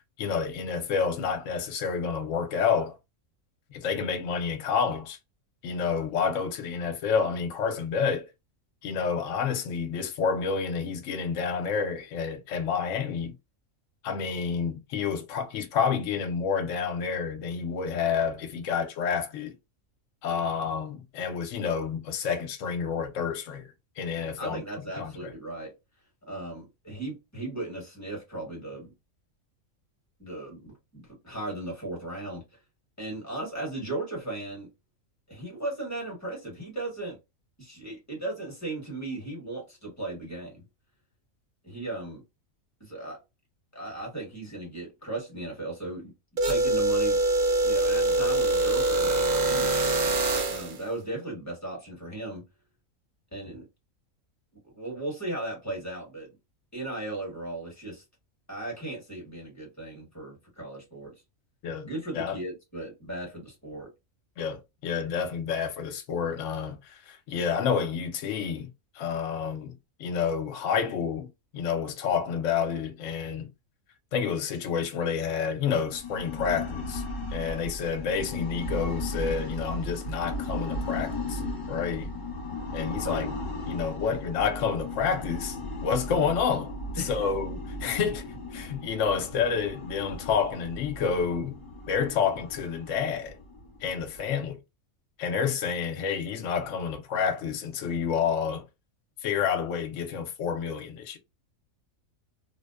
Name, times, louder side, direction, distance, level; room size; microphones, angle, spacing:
voice 1, 0.2-2.9 3.7-5.2 5.6-8.3 8.8-13.3 14.0-19.5 20.2-23.6 24.0-24.6 25.0-25.3 61.6-61.9 62.1-62.4 64.4-68.7 69.0-69.7 70.0-71.3 71.5-73.5 74.1-77.0 77.3-81.4 81.7-82.1 82.7-83.3 83.7-88.2 88.5-91.6 91.9-93.3 93.8-94.6 95.2-98.6 99.2-101.2, left 6 dB, 70° left, 0.9 m, -29 dB
voice 2, 24.4-25.7 26.3-28.9 30.2-32.4 33.0-34.7 35.3-37.2 37.6-40.6 41.6-42.2 42.8-43.2 43.7-46.1 46.4-47.2 47.6-49.7 50.5-52.4 53.3-53.6 54.7-56.3 56.7-58.0 58.5-61.1 61.8-63.9 82.9-83.3 87.0-87.3 87.8-87.9, right 2 dB, 15° left, 1.1 m, -36 dB
sound 1, 46.4-50.8, right 2 dB, 80° right, 0.4 m, -24 dB
sound 2, 75.8-94.5, left 2 dB, 35° left, 1.1 m, -36 dB
2.6 x 2.1 x 2.3 m
omnidirectional pair, 1.4 m